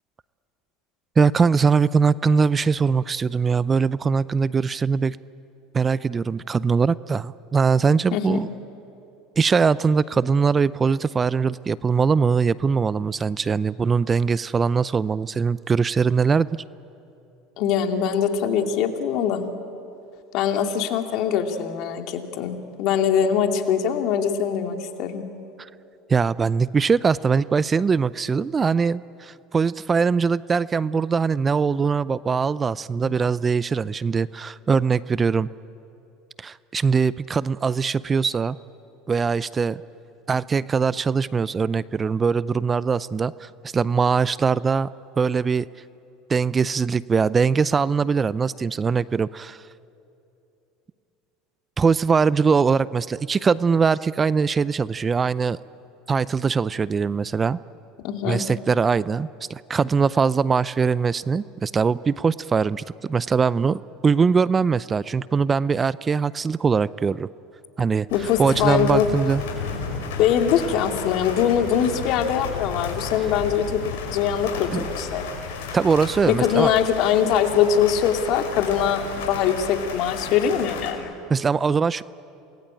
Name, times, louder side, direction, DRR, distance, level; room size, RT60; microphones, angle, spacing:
voice 1, 1.2-5.2 5.7-8.5 9.4-16.5 25.6-25.7 26.1-35.5 36.4-38.6 39.1-39.8 40.3-44.9 45.2-45.7 46.3-49.6 51.8-55.6 56.1-57.6 58.2-67.3 67.8-69.4 74.7-74.9 75.7-76.7 81.3-82.0, right 5 dB, 25° right, 19 dB, 0.5 m, -21 dB
voice 2, 8.1-8.5 17.6-19.5 20.3-25.2 30.8-31.0 33.0-33.1 58.0-58.4 68.1-69.1 70.2-73.8 74.1-75.3 76.3-81.1, left 8 dB, 60° left, 5 dB, 2.5 m, -22 dB
sound 1, 68.1-80.9, left 5 dB, 75° left, 5.7 m, -33 dB
28.0 x 21.0 x 8.7 m, 2.8 s
hypercardioid pair, 85°, 0 cm